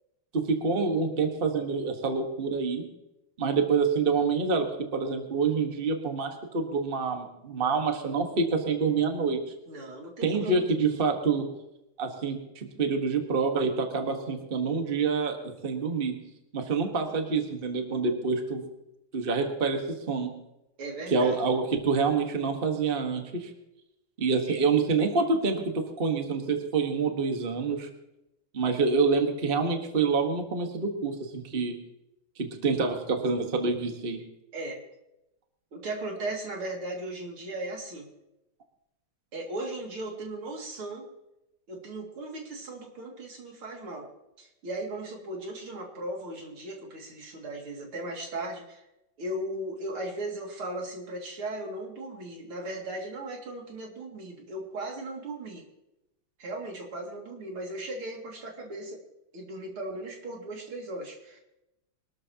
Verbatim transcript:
Tu ficou um tempo fazendo essa loucura aí, mas depois assim deu uma amenizada, porque, por exemplo, hoje em dia, por mais que tu durma mal, mas tu não fica sem dormir à noite. Não, não tem, tem dia que, de fato, assim, tipo período de prova, aí tu acaba assim, ficando um dia sem dormir. Mas tu não passa disso, entendeu? Quando depois tu, tu já recupera esse sono. É verdade. Que é algo que tu realmente não fazia antes. E assim, eu não sei nem quanto tempo que tu ficou nisso, eu não sei se foi um ou dois anos, mas eu, eu lembro que realmente foi logo no começo do curso, assim, que, que tu tentava ficar fazendo essa doidice aí. É. O que acontece, na verdade, hoje em dia é assim. É, hoje em dia eu tenho noção, eu tenho convicção do quanto isso me faz mal. E aí, vamos supor, diante de uma prova hoje em dia, que eu preciso estudar às vezes até mais tarde, eu, eu às vezes eu falo assim pra ti, ah, eu não dormi. Na verdade, não é que eu não tenha dormido, eu quase não dormi. Realmente, eu quase não dormi, mas eu cheguei a encostar a cabeça e dormi pelo menos por duas, três horas.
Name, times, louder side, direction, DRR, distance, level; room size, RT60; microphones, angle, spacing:
voice 1, 0.3-2.8 3.4-4.7 4.9-9.4 10.2-11.4 12.0-16.2 16.5-18.7 19.1-19.8 20.1-20.3 21.1-23.5 24.2-25.6 26.0-27.9 28.5-31.7 32.4-34.2, right 4 dB, 30° right, 4 dB, 1.5 m, -27 dB
voice 2, 9.7-10.6 20.8-21.4 24.5-24.6 34.5-34.8 35.7-38.1 39.3-41.1 41.7-44.1 44.4-48.8 49.2-55.6 56.4-59.0 59.3-61.4, right 1 dB, 80° right, 0 dB, 3.4 m, -37 dB
23.0 x 13.0 x 2.9 m, 0.89 s
omnidirectional pair, 2.3 m